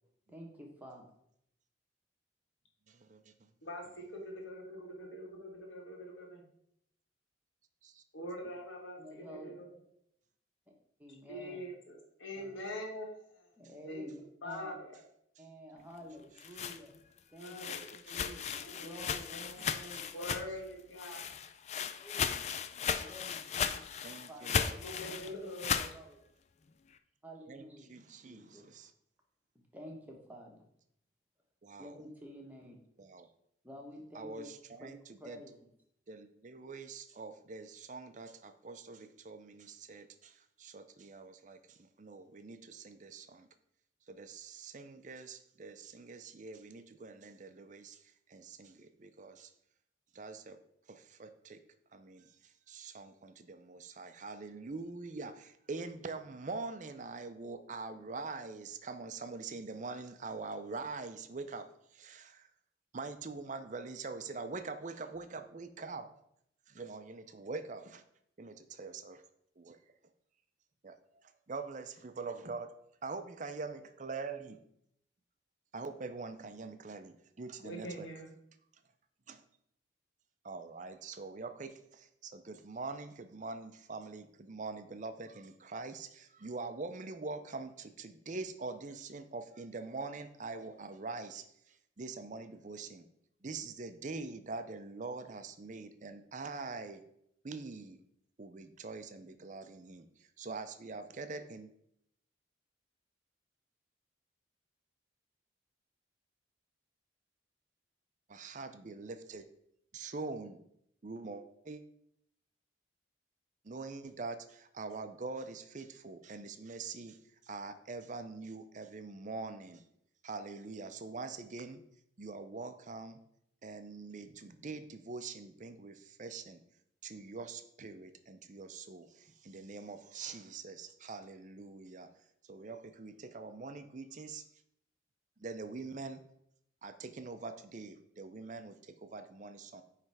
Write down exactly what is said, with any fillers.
Thank you, Father. Amen. Jesus. Amen. Thank you, Amen. Father. Hallelujah. Thank you, Jesus. Glory. Worthy God. Hallelujah. Thank you, Jesus. Thank you, Father. Wow. Glory to your name. Wow. God, we thank I was you trying to presence. get the lyrics of the song that Apostle Victor ministered shortly. I was like, no, we need to sing this song. So the singers, the singers here, we need to go and learn the lyrics and sing it, because that's a prophetic, I mean, song unto the Most High. Hallelujah. In the morning I will arise. Come on, somebody say, in the morning I will arise. Wake up. Mighty woman Valencia will say that, wake up, wake up, wake up, wake up. You know, you need to wake up. You need to tell yourself to wake up. Yeah. God bless you, people of God. I hope you can hear me clearly. I hope everyone can hear me clearly due to the we network. All right. So we are quick. So good morning, good morning, family. Good morning, beloved in Christ. You are warmly welcome to today's audition of In the Morning I Will Arise. This is a morning devotion. This is the day that the Lord has made, and I, we will rejoice and be glad in him. So as we have gathered in our heart be lifted, throne room of faith, knowing that our God is faithful and his mercy are ever new every morning. Hallelujah. So once again, you are welcome, and may today's devotion bring refreshing to your spirit and to your soul in the name of Jesus. Hallelujah. So real quick, we take our morning greetings. Then the women are taking over today. The women will take over the morning song.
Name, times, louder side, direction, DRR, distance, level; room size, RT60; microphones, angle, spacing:
voice 1, 0.3-1.1 9.0-9.5 11.0-11.6 12.3-12.5 13.6-14.7 15.4-16.9 17.3-17.8 18.1-20.4 22.0-22.4 23.0-23.8 24.3-25.1 25.9-26.2 27.2-28.7 29.5-30.7 31.8-32.8 33.6-35.6, equal, 10° right, 0 dB, 1.2 m, -50 dB
voice 2, 2.9-3.3 19.6-19.7 22.3-22.4 22.7-23.0 23.9-24.8 27.5-28.9 31.6-32.0 33.0-33.3 34.1-35.0 35.2-35.4 36.1-43.5 44.1-49.5 50.1-50.6 50.9-51.6 51.9-62.5 62.9-66.1 66.7-68.0 68.4-69.2 69.6-69.8 70.8-71.0 71.2-72.7 73.0-74.6 75.7-78.1 79.3-79.4 80.4-93.1 93.4-97.0 97.4-98.0 98.4-101.7 108.3-109.4 109.9-110.6 111.0-111.8 113.6-119.8 120.2-121.8 122.2-123.2 123.6-126.6 127.0-132.1 132.4-134.4 135.4-136.2 136.8-139.8, right 3 dB, 40° right, 9 dB, 0.5 m, -44 dB
voice 3, 3.6-6.4 8.1-9.0 9.3-9.7 11.3-13.5 13.9-14.1 14.4-15.0 17.4-19.4 19.7-19.8 20.1-21.3 24.8-25.9 77.6-78.3, equal, 80° left, 0 dB, 1.7 m, -44 dB
sound 1, 16.2-20.7 21.0-25.9, left 7 dB, 35° left, 0.3 m, -36 dB
8.7 x 3.3 x 4.7 m, 0.73 s
head